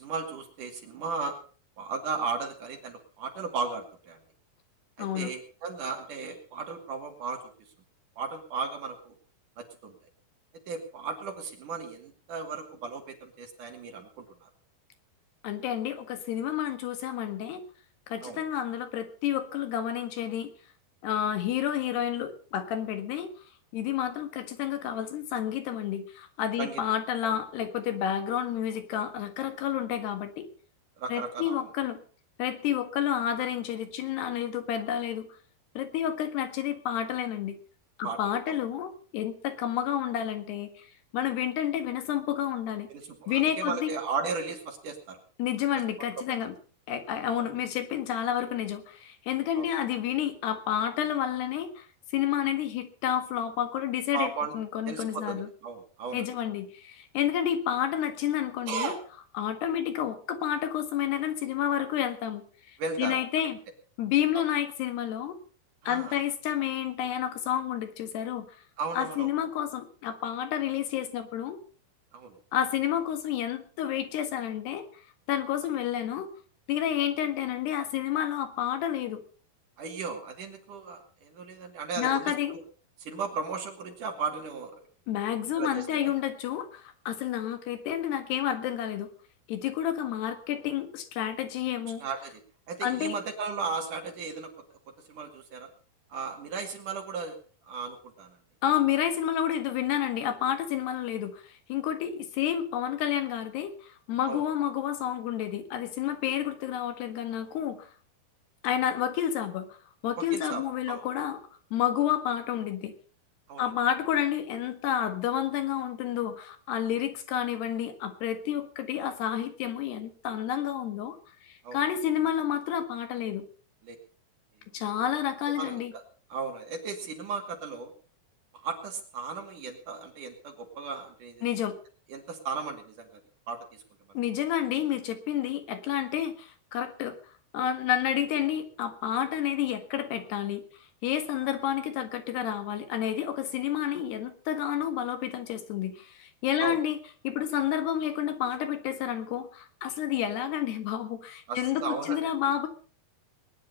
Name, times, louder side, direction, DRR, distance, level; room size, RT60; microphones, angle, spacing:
voice 1, 0.0-1.4 1.8-4.2 5.0-7.4 8.2-9.1 9.6-10.0 10.7-14.5 18.2-18.4 26.6-26.8 31.0-31.7 38.0-38.2 38.5-38.6 42.9-45.2 46.3-46.5 47.4-47.5 49.6-49.7 54.1-54.5 54.9-56.3 58.7-59.0 62.8-63.2 64.3-64.4 65.8-66.2 68.8-69.3 72.1-72.4 79.8-82.6 83.0-84.8 85.6-86.1 92.0-92.4 92.7-94.5 95.1-95.7 96.1-97.4 97.7-98.4 104.3-104.4 110.2-111.0 113.5-113.7 121.6-121.8 123.8-124.0 125.6-126.0 126.3-127.9 128.6-131.4 132.1-133.1 133.5-133.8 146.6-146.8 151.5-152.2, right 4 dB, 55° right, 3 dB, 3.8 m, -35 dB
voice 2, 5.0-5.3 15.4-17.6 18.1-20.5 21.0-23.3 23.7-30.5 31.1-32.0 32.4-35.3 35.8-37.6 38.0-40.9 41.1-42.9 43.3-43.9 45.4-46.6 46.9-51.9 52.1-55.5 56.1-59.0 59.4-62.4 62.7-63.6 64.0-65.4 65.9-68.5 68.9-71.6 72.5-74.9 75.3-76.3 76.7-79.2 82.0-82.6 85.1-89.1 89.5-92.0 92.8-93.2 98.6-107.9 108.6-109.8 110.0-111.4 111.7-112.9 113.6-121.2 121.4-123.4 124.7-125.9 131.4-131.8 134.2-137.2 137.5-140.6 141.0-147.0 147.2-152.7, left 10 dB, 85° left, 8 dB, 3.8 m, -30 dB
20.5 x 10.5 x 5.5 m, 0.42 s
omnidirectional pair, 4.6 m